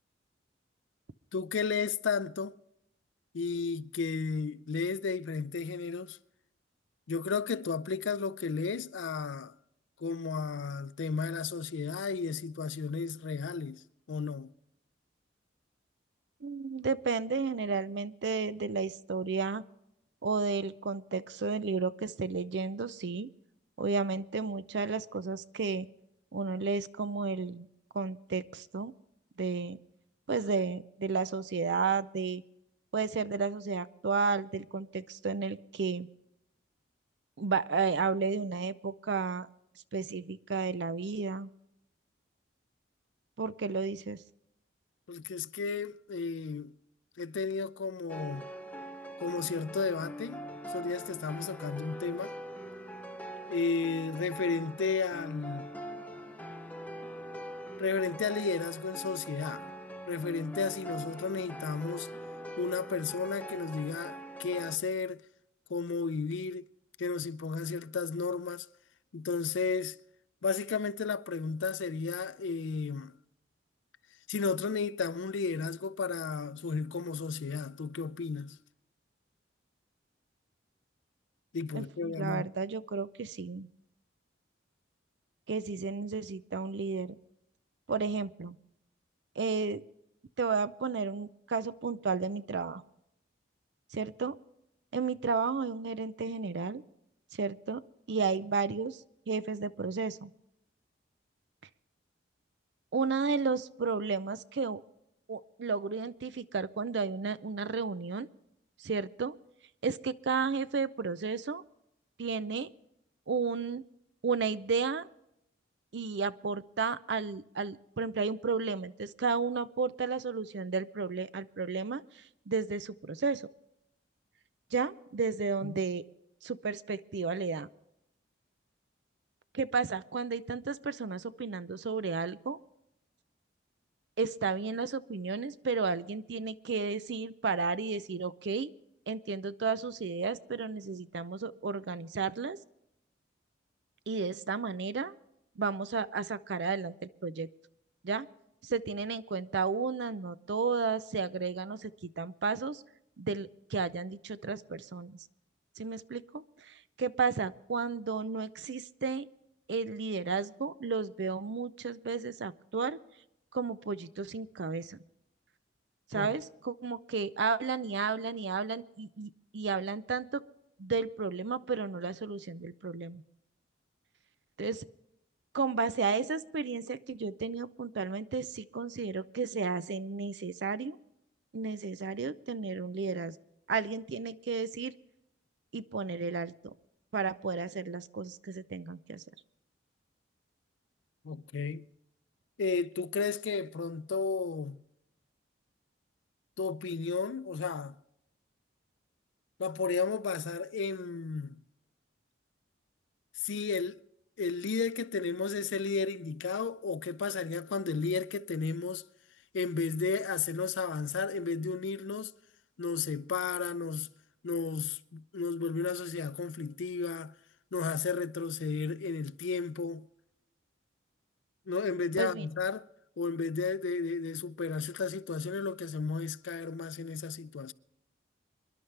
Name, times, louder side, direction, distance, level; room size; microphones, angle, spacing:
voice 1, 1.3-2.6 3.3-6.2 7.1-9.5 10.0-13.8 14.1-14.5 45.1-46.7 47.2-48.5 49.2-52.3 53.5-55.7 57.8-59.7 60.1-62.1 62.6-65.2 65.7-66.6 67.0-68.7 69.1-70.0 70.4-73.1 74.3-78.6 81.5-82.4 125.6-125.7 166.1-166.3 191.2-191.9 192.6-194.8 196.6-198.0 199.6-201.6 203.4-204.0 204.4-209.0 209.5-212.3 212.8-214.1 214.4-217.3 217.7-220.1 221.7-222.8 223.2-227.7, left 5 dB, 90° left, 0.5 m, -33 dB
voice 2, 16.4-19.6 20.2-23.3 23.8-25.9 26.3-27.7 27.9-28.9 29.4-29.8 30.3-32.4 32.9-36.1 37.4-39.5 39.9-41.5 43.4-44.2 81.7-83.7 85.5-87.2 87.9-88.6 89.4-89.8 90.4-92.8 93.9-94.4 94.9-96.8 97.3-97.8 98.1-100.3 102.9-104.8 105.3-108.3 108.8-109.4 109.8-111.6 112.2-112.7 113.3-113.8 114.2-115.1 115.9-123.4 124.7-126.0 126.4-127.7 129.5-132.6 134.2-138.7 139.1-142.6 144.1-145.1 145.6-147.5 148.0-148.3 148.6-152.8 153.2-155.2 155.8-159.3 159.7-163.0 163.5-165.0 166.1-170.4 170.8-173.2 174.6-174.8 175.5-181.0 181.5-183.4 183.7-184.9 185.7-186.7 187.1-189.2 222.2-222.5, right 5 dB, 65° right, 0.5 m, -32 dB
sound 1, 48.1-64.8, right 1 dB, 10° left, 0.7 m, -43 dB
26.0 x 11.0 x 3.3 m
head